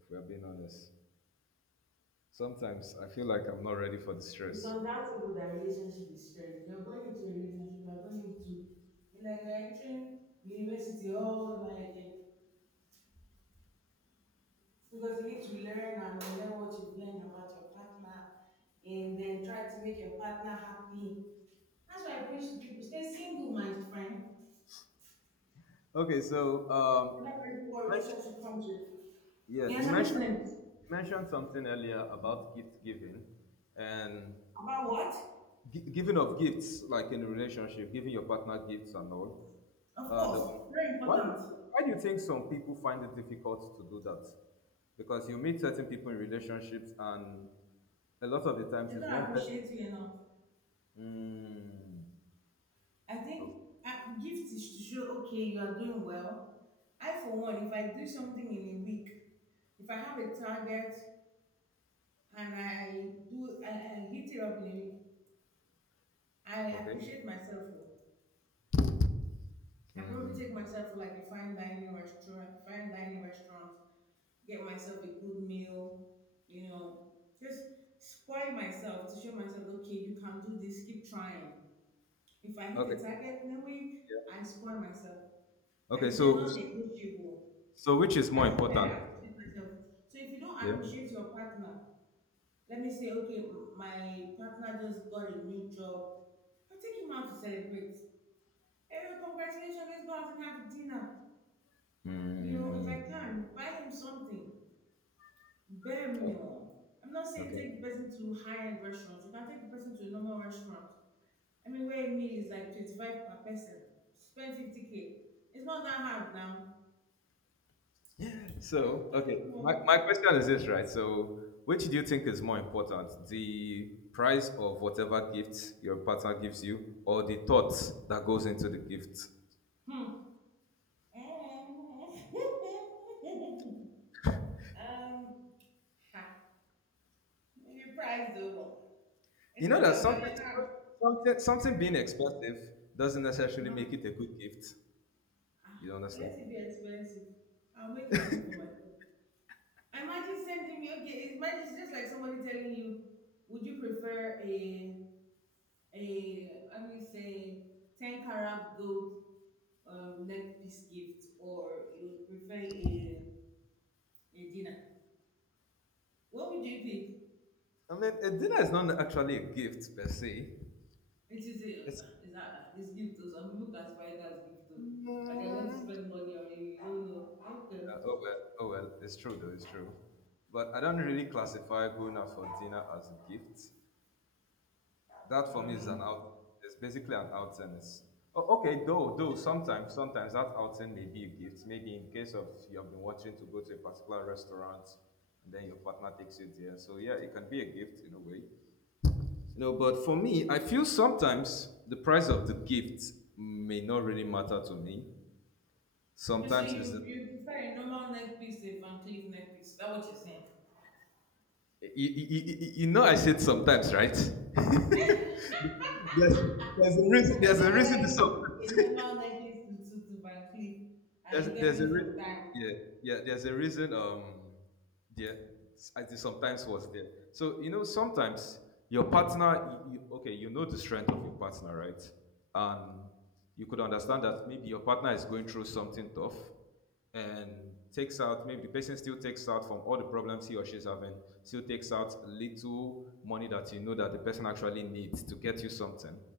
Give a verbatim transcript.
if we are being honest. Sometimes I feel like I'm not ready for the stress. Because that's people that relationship is stress. You're going into a relationship, you're going into it's like you're entering university all over again. Because you need to learn and learn what you've learned about your partner and then try to make your partner happy. That's why I preach to people stay single, my friend. Okay, so You're um, not ready for a relationship comes with. yeah, you Yes, I'm mentioned listening. you mentioned something earlier about gift giving and About what? gi- giving of gifts, like in a relationship, giving your partner gifts and all. Of And course, um, very why important. why do you think some people find it difficult to do that? Because you meet certain people in relationships, and a lot of the times They is don't one person. appreciate you enough. Mm, I think uh, gift is to show okay you are doing well. I for one, if I do something in a week, if I have a target and I do I, I hit it up in a week, I okay. appreciate myself. Oh. I probably take myself to like a fine dining restaurant, fine dining restaurant, get myself a good meal, you know, just spoil myself to show myself, okay, you can do this, keep trying. If I hit a Okay. target in a week, Yeah. I spoil myself. And Okay. it's a So non-negotiable. so which is more I do I important? appreciate myself. So if you don't Yeah. appreciate your partner, let me say, okay, m- my partner just got a new job. I take him out to celebrate. Hey, congratulations, let's go out and have dinner. You know, if I Mm, can, buy him something. Bare minimum. I'm not saying okay. take the person to high-end restaurants. You can take the person to a normal restaurant. I mean, where a meal is like twenty-five per person. Spend fifty k. It's not that hard now. So, okay, my, my question is this, right? So, which do you think is more important, the price of whatever gift your partner gives you, or the thoughts that goes into the gift? um, ha, maybe price though. It You know that depends on something, the time. something, something being expensive doesn't necessarily make it a good gift. You understand? Let it be expensive. I'll make it good for myself. Imagine sending me okay. Imagine it's just like somebody telling you, would you prefer a a let me say ten carat gold um neck piece gift or you would prefer a a dinner? What would you pick? I mean, a dinner is not actually a gift per se. It is a It's is that it's gift too. Some people classify it as gift too. Like I want to Mm. spend money on you. You don't know. Okay. Uh, oh well, oh well, it's true though, it's true. But I don't really classify going out for dinner as a gift. That for me is an out. It's basically an outing. It's, oh, okay, though, though sometimes, sometimes that outing may be a gift. Maybe in case of you have been watching to go to a particular restaurant, and then your partner takes you there. So yeah, it can be a gift in a way. No, but for me, I feel sometimes the price of the gift may not really matter to me. Okay, so Sometimes it's you the you prefer a normal neck piece to a Van Cleef neck piece? Is that what you're saying? you, you, you you know I said sometimes, right? there's, there's a reason. There's a reason to some. A normal neck piece to, to, to Van Cleef, and There's you get there's it a re- sometime. yeah yeah there's a reason um there I think sometimes was there. So you know sometimes your partner you, you- okay you know the strength of your partner, right? And you could understand that maybe your partner is going through something tough and takes out, maybe the person still takes out from all the problems he or she is having, still takes out a little money that you know that the person actually needs to get you something.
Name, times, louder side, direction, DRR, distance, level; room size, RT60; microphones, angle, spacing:
voice 1, 0.1-0.8 2.4-4.5 24.7-24.8 25.9-27.1 27.9-28.0 29.5-30.0 30.9-33.2 33.8-34.3 35.7-39.3 40.1-40.4 41.1-41.2 41.7-44.2 45.1-47.5 48.2-49.4 51.0-52.0 66.9-67.0 68.7-68.9 70.0-70.4 82.8-83.0 84.1-84.2 85.9-86.4 87.8-88.9 90.6-90.8 102.0-103.0 106.2-106.3 107.5-107.6 118.2-121.3 121.7-123.9 124.1-126.8 127.1-129.3 134.2-134.7 139.6-140.2 140.6-140.7 141.0-142.6 142.9-144.7 145.8-146.3 148.1-148.4 167.9-170.5 174.8-175.9 177.9-179.9 180.5-183.4 185.3-186.2 186.6-188.0 188.3-194.8 195.5-196.1 196.4-198.4 199.0-199.1 199.6-203.1 203.4-205.0 206.2-207.0 211.8-215.0 215.6-215.7 216.1-216.4 216.8-218.3 218.8-218.9 221.3-222.0 222.5-222.7 223.0-224.5 225.2-225.4 226.0-227.1 227.3-228.6 228.9-232.1 232.5-233.1 233.6-236.3 237.1-241.2 241.5-242.9 243.2-246.2, left 5 dB, 75° left, 10 dB, 0.5 m, -32 dB
voice 2, 4.4-8.6 9.1-12.1 14.9-18.3 18.8-21.2 21.9-24.3 25.0-25.1 27.1-29.2 29.7-30.5 34.5-35.3 40.0-41.3 48.9-50.2 53.1-53.5 53.8-56.4 57.0-59.0 59.9-61.0 62.3-65.0 66.4-67.9 69.9-73.7 74.4-76.0 76.5-77.0 77.4-77.6 78.0-81.5 82.4-84.0 84.3-85.3 85.9-87.4 88.3-89.0 89.2-89.8 90.1-91.8 92.7-96.1 96.7-97.9 98.9-101.1 102.4-104.5 105.7-106.6 107.0-110.9 111.6-113.8 114.2-115.1 115.5-116.7 118.8-119.8 129.9-130.2 131.1-133.9 134.7-135.4 136.0-136.3 137.6-138.7 139.5-140.6 141.6-141.8 143.6-143.8 145.6-145.9 146.1-147.3 147.7-148.9 149.9-153.0 153.5-155.0 155.9-157.6 158.0-159.2 159.8-163.2 164.3-164.8 166.3-167.1 171.3-174.9 175.3-177.9 185.5-186.0 206.3-211.0 214.9-216.7 217.3-218.3 218.6-220.8 221.2-222.5, equal, 30° right, -3 dB, 1.3 m, -41 dB
sound 1, 176.7-177.7 179.6-180.2 182.0-183.5 185.1-186.3, left 1 dB, 40° left, 1.3 m, -53 dB
12.0 x 4.9 x 2.3 m, 1.0 s
head